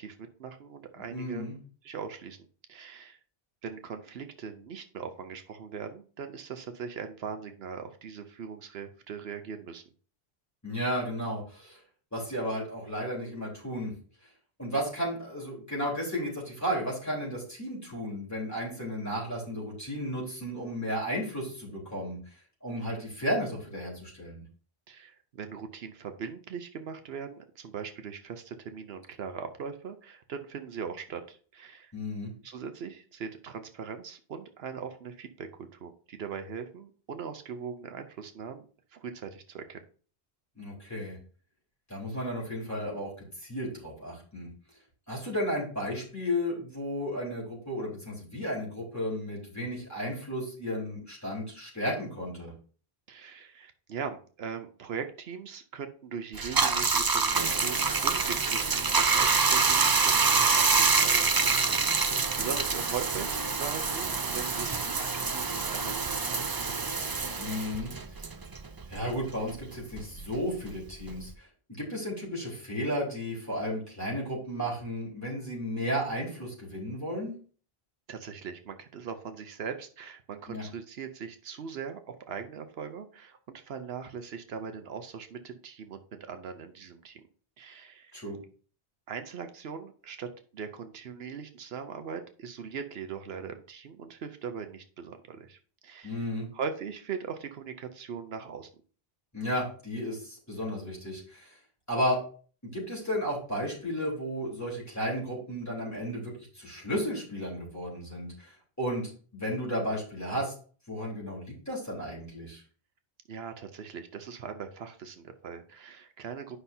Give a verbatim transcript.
aktiv mitmachen und einige Mhm. sich ausschließen. Wenn Konflikte nicht mehr offen angesprochen werden, dann ist das tatsächlich ein Warnsignal, auf diese Führungskräfte reagieren müssen. Ja, genau. Was sie aber halt auch leider nicht immer tun. Und was kann also, genau deswegen jetzt auch die Frage: Was kann denn das Team tun, wenn Einzelne nachlassende Routinen nutzen, um mehr Einfluss zu bekommen, um halt die Fairness auch wiederherzustellen? Wenn Routinen verbindlich gemacht werden, zum Beispiel durch feste Termine und klare Abläufe, dann finden sie auch statt. Mhm. Zusätzlich zählt Transparenz und eine offene Feedback-Kultur, die dabei helfen, unausgewogene Einflussnahmen frühzeitig zu erkennen. Okay. Da muss man dann auf jeden Fall aber auch gezielt drauf achten. Hast du denn ein Beispiel, wo eine Gruppe oder beziehungsweise wie eine Gruppe mit wenig Einfluss ihren Stand stärken konnte? Ja, ähm, Projektteams könnten durch regelmäßige Präsentationen und gezielte Feedbacks persönliche Veränderungen sichtbar machen. Besonders erfolgreich war sie, wenn sich aktiv miteinander austauschen. Mhm. Ja gut, bei uns gibt es jetzt nicht so viele Teams. Gibt es denn typische Fehler, die vor allem kleine Gruppen machen, wenn sie mehr Einfluss gewinnen wollen? Tatsächlich, man kennt es auch von sich selbst. Man Ja. konzentriert sich zu sehr auf eigene Erfolge und vernachlässigt dabei den Austausch mit dem Team und mit anderen in diesem Team. True. Einzelaktionen statt der kontinuierlichen Zusammenarbeit isoliert jedoch leider im Team und hilft dabei nicht besonderlich. Mhm. Häufig fehlt auch die Kommunikation nach außen. Ja, die ist besonders wichtig. Aber gibt es denn auch Beispiele, wo solche kleinen Gruppen dann am Ende wirklich zu Schlüsselspielern geworden sind? Und wenn du da Beispiele hast, woran genau liegt das dann eigentlich? Ja, tatsächlich, das ist vor allem bei Fachwissen der Fall. Kleine Gruppen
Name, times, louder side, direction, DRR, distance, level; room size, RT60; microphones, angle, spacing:
voice 1, 0.0-1.5 1.8-2.4 2.7-3.2 3.6-9.8 24.9-31.9 32.4-38.6 38.9-39.8 53.1-62.1 62.4-66.8 78.1-87.2 87.6-88.2 89.1-96.2 96.5-98.7 113.3-116.6, right 6 dB, 75° right, 7 dB, 1.0 m, -40 dB
voice 2, 1.0-1.6 10.6-11.8 12.1-13.9 14.6-22.2 22.6-24.4 31.9-32.3 40.6-41.2 41.9-43.1 43.4-44.5 45.1-52.5 62.0-62.2 67.4-67.9 68.9-71.5 71.8-77.3 80.5-80.6 88.1-88.4 96.0-96.5 99.3-101.6 101.9-102.2 102.6-110.5 110.9-112.6, equal, 15° left, -5 dB, 3.7 m, -33 dB
Bathtub (filling or washing), 56.3-69.2 69.5-71.3, right 4 dB, 35° right, 0.4 m, -26 dB
10.0 x 5.6 x 2.7 m, 0.41 s
omnidirectional pair, 1.1 m